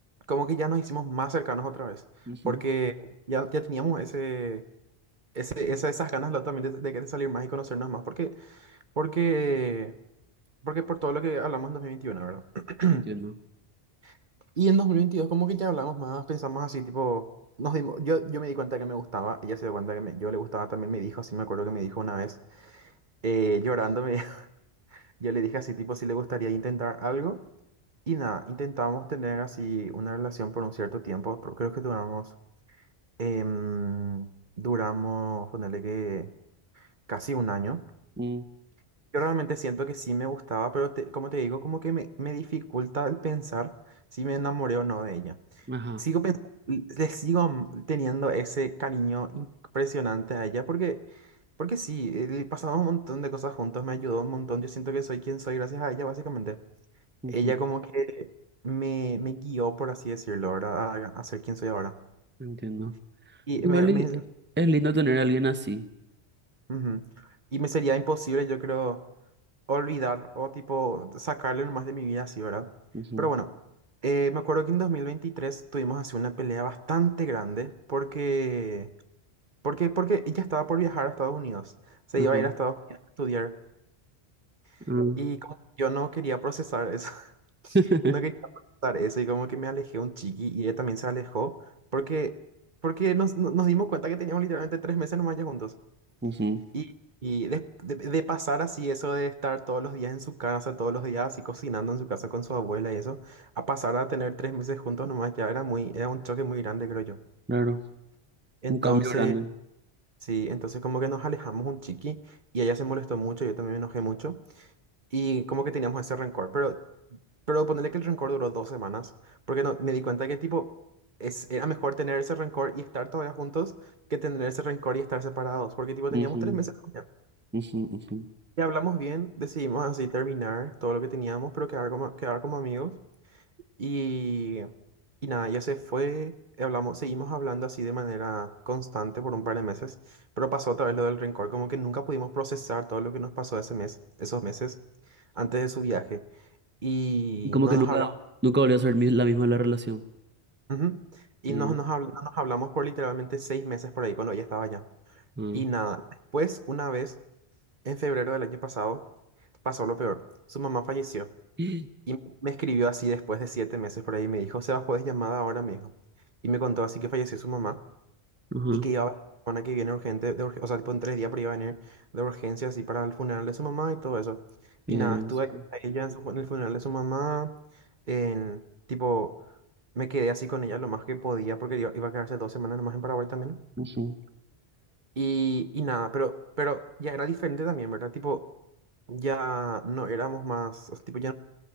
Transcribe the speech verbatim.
como que ya nos hicimos más cercanos otra vez, Ujú. porque ya, ya teníamos ese, ese, esa- esas ganas la- también de, de querer salir más y conocernos más, porque, porque, porque por todo lo que hablamos en dos mil veintiuno, ¿verdad? Entiendo. Y en dos mil veintidós como que ya hablamos más, pensamos así, tipo, nos dimos- yo, yo me di cuenta que me gustaba, ella se dio cuenta que me- yo le gustaba, también me dijo, así me acuerdo que me dijo una vez, eh, llorando, me, yo le dije así, tipo, si le gustaría intentar algo, y nada, intentamos tener así una relación por un cierto tiempo, pero creo que duramos, em, duramos, ponerle que casi un año. Mm, Yo realmente siento que sí me gustaba, pero te- como te digo, como que me, me dificulta el pensar si me enamoré o no de ella. ajá. Sigo, pens- le sigo teniendo ese cariño impresionante a ella porque, porque sí, eh, pasamos un montón de cosas juntos, me ayudó un montón. Yo siento que soy quien soy gracias a ella, básicamente. Ella Ujú, como que me, me guió, por así decirlo, ¿verdad? A, a ser quien soy ahora. entiendo. Y me, Igual me, y es lindo tener a alguien así. ujú. Y me sería imposible, yo creo, olvidar o tipo sacarle más de mi vida así, ¿verdad? Pero Ujú, bueno, eh, me acuerdo que en dos mil veintitrés tuvimos así una pelea bastante grande porque, porque, porque ella estaba por viajar a Estados Unidos. Se iba a ir a ajá. Estados Unidos a estudiar Mm. y como yo no quería procesar eso. No quería procesar eso y como que me alejé un chiqui y ella también se alejó porque, porque nos, nos nos dimos cuenta que teníamos literalmente tres meses nomás ya juntos. Ujú, Y, y de, de- de pasar así eso de estar todos los días en su casa, todos los días así cocinando en su casa con su abuela y eso, a pasar a tener tres meses juntos nomás ya era muy, era un choque muy grande, creo yo. claro, un cambio Entonces, grande. sí, entonces como que nos alejamos un chiqui y ella se molestó mucho, yo también me enojé mucho y como que teníamos ese rencor, pero, pero ponerle que el rencor duró dos semanas, porque no, me di cuenta que tipo, es, era mejor tener ese rencor y estar todavía juntos que tener ese rencor y estar separados, porque tipo teníamos Ujú, tres meses ya. ujú, ujú. Y hablamos bien, decidimos así terminar todo lo que teníamos, pero quedar como, quedar como amigos. Y, y nada, ya se fue, hablamos, seguimos hablando así de manera constante por un par de meses, pero pasó otra vez lo del rencor, como que nunca pudimos procesar todo lo que nos pasó ese mes, esos meses antes de su viaje. Y Como no que nos nunca, hablamos. nunca volvió a ser mi- la misma la relación. Ujú. Y no nos, Mm, habl- no nos hablamos por literalmente seis meses por ahí, cuando ella estaba allá. Y mm, nada, después, una vez, en febrero del año pasado, pasó lo peor. Su mamá falleció. Y me escribió así después de siete meses por ahí. Me dijo, Sebas, ¿puedes llamar ahora, me dijo? Y me contó así que falleció su mamá y que ajá. iba la semana que viene urgente, de urge- o sea, tipo en tres días, pero iba a venir de urgencia así para el funeral de su mamá y todo eso. Y nada, Bien, estuve ahí sí. con ella en, su- en el funeral de su mamá, en, tipo, me quedé así con ella lo más que podía porque iba, iba a quedarse dos semanas más en Paraguay también. Ujú, Y, y nada, pero, pero ya era diferente también, ¿verdad? Tipo, ya no éramos más, o sea, tipo, ya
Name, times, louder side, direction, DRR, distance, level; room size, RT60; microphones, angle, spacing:
voice 1, 0.3-2.0 2.5-4.6 5.3-9.9 10.6-13.1 14.0-14.1 14.6-17.3 17.6-22.9 23.2-24.5 24.9-27.4 28.1-32.3 33.2-34.3 34.6-36.3 36.8-36.9 37.1-37.8 39.1-43.7 44.1-45.4 46.0-46.4 46.7-49.5 49.7-51.0 51.6-56.6 57.3-58.3 58.6-61.9 63.5-64.2 66.7-67.0 67.5-69.0 69.7-72.7 73.2-73.5 74.0-78.9 79.6-81.7 82.1-82.7 83.2-83.5 85.2-85.4 85.8-87.3 87.6-87.8 88.1-88.3 88.8-91.5 91.9-92.3 92.8-95.7 96.7-96.8 97.2-107.2 108.6-109.3 110.2-114.7 115.1-116.8 117.5-120.7 121.2-127.1 128.6-133.0 133.8-134.7 135.2-139.9 140.4-144.8 145.4-146.2 146.8-148.1 150.7-154.8 155.5-156.0 156.3-157.1 157.8-159.0 159.6-160.2 160.5-161.3 162.1-165.9 166.4-167.8 168.7-169.2 169.5-174.4 174.9-177.5 178.1-178.6 178.9-179.3 179.9-183.6 185.2-188.5 189.1-191.3, right 4 dB, 50° right, 11 dB, 1.1 m, -30 dB
voice 2, 2.3-2.6 12.9-13.3 38.2-38.5 45.7-46.0 57.2-57.5 62.4-62.9 63.6-64.1 64.6-65.8 72.9-73.3 82.2-82.5 84.9-85.2 87.7-88.1 96.2-96.6 107.5-107.8 108.7-109.5 126.1-126.6 127.5-128.3 147.5-148.1 148.4-150.0 151.5-151.8 155.4-155.6 161.6-161.9 168.5-168.9 174.9-175.3 183.8-184.2, right 2 dB, 10° right, 12 dB, 0.9 m, -26 dB
22.5 x 17.0 x 7.5 m, 0.85 s
omnidirectional pair, 1.1 m